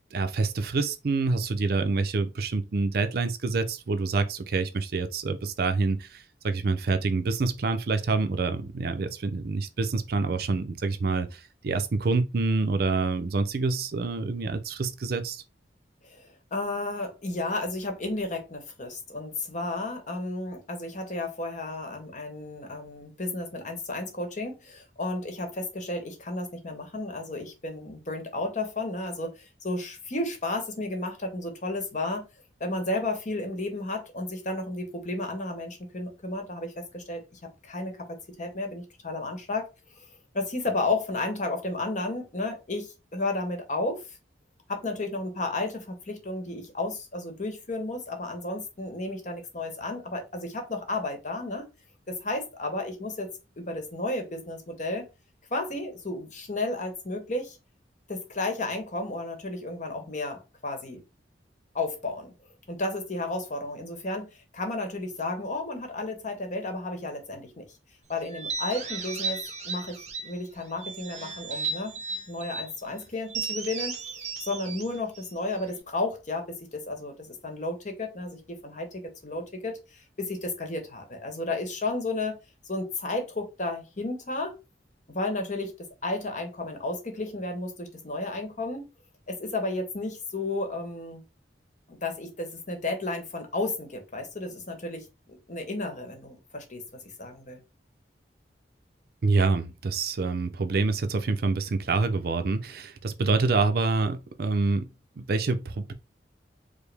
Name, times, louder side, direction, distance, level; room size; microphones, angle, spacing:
voice 1, 0.1-15.4 99.2-104.9 105.2-105.9, right 3 dB, 55° right, 0.5 m, -27 dB
voice 2, 16.0-32.2 32.6-39.7 40.3-44.0 44.7-51.7 52.1-53.3 53.6-55.1 55.5-57.6 58.1-61.0 61.7-62.3 62.7-67.6 68.1-71.9 72.3-73.9 74.4-82.4 82.7-84.5 85.1-88.9 89.3-91.2 91.9-97.6, left 2 dB, 45° left, 1.0 m, -33 dB
sound 1, 68.3-70.4 70.8-72.7 73.3-75.8, right 4 dB, 40° right, 0.9 m, -35 dB
5.0 x 2.1 x 3.3 m
head